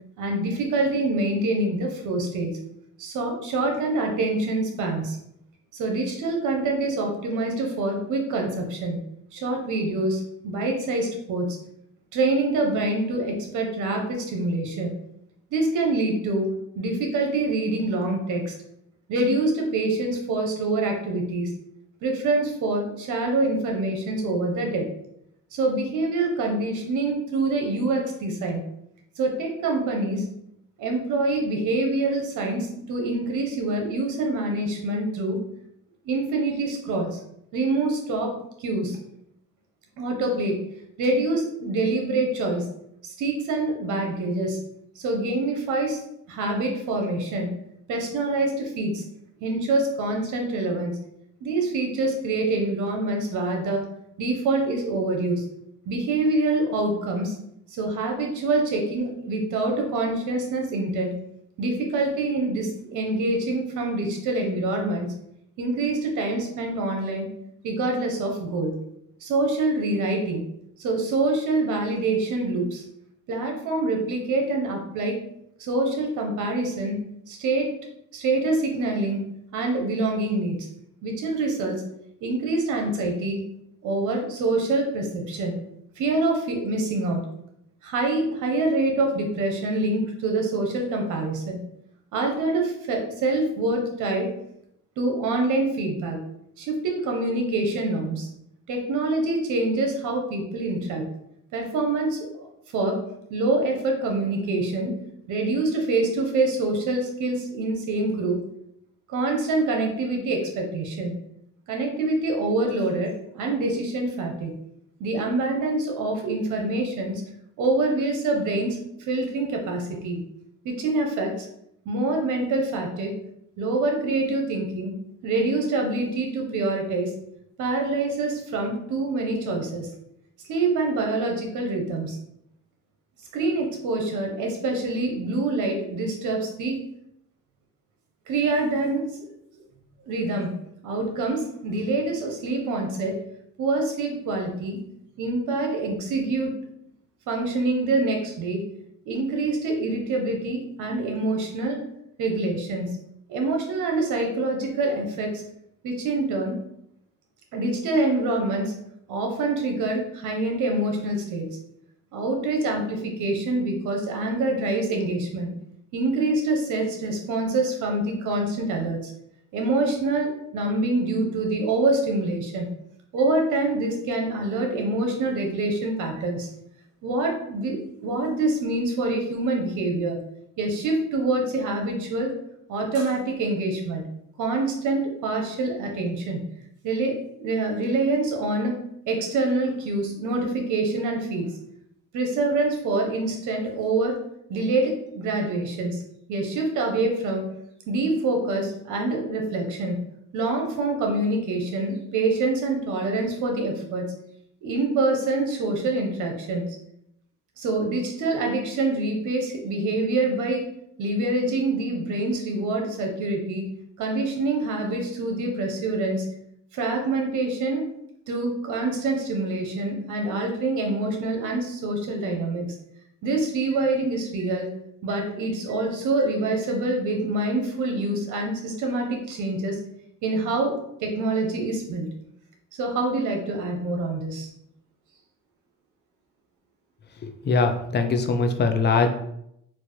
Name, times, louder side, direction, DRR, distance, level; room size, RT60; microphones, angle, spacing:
voice 1, 0.2-2.5 3.0-5.2 5.7-9.0 9.3-11.5 12.1-14.9 15.5-18.5 19.1-21.5 22.0-24.9 25.5-28.6 29.2-30.2 30.8-35.4 36.0-37.2 37.5-38.3 38.6-39.0 40.0-40.6 41.0-42.7 43.2-44.6 45.0-46.0 46.3-47.5 47.9-49.0 49.4-50.9 51.4-53.8 54.2-55.4 55.9-57.4 57.7-61.1 61.6-65.1 65.6-67.3 67.6-68.7 69.2-70.4 70.8-72.8 73.3-75.2 75.6-77.7 78.1-79.3 79.5-80.7 81.0-81.8 82.2-83.4 83.8-85.6 86.0-87.2 87.8-91.6 92.1-94.3 95.0-96.2 96.6-98.3 98.7-101.1 101.5-102.5 102.7-103.0 103.3-105.0 105.3-108.4 109.1-111.1 111.7-114.5 115.0-117.2 117.6-118.8 119.1-120.2 120.6-121.5 121.8-123.2 123.6-127.1 127.6-129.9 130.5-132.2 133.3-136.8 138.3-139.2 140.1-140.5 140.8-143.2 143.6-144.8 145.2-146.5 147.3-148.7 149.1-151.8 152.2-152.9 153.3-155.4 155.8-156.6 157.5-158.7 159.1-161.5 162.1-165.5 165.9-169.1 169.5-172.7 173.1-176.5 177.0-180.2 180.6-182.3 182.7-184.0 184.4-186.4 186.8-188.8 189.1-191.5 192.1-194.2 194.5-196.0 196.3-197.5 197.9-200.0 200.3-204.1 204.6-206.7 207.6-210.7 211.0-213.7 214.0-216.3 216.7-217.8 218.3-222.7 223.2-224.7 225.0-229.8 230.2-232.1 232.7-234.5, right 2 dB, 85° right, 2 dB, 0.9 m, -25 dB
voice 2, 237.2-239.1, left 4 dB, 35° left, 6 dB, 0.5 m, -22 dB
4.4 x 2.4 x 3.0 m, 0.75 s
cardioid pair, 90°, 30 cm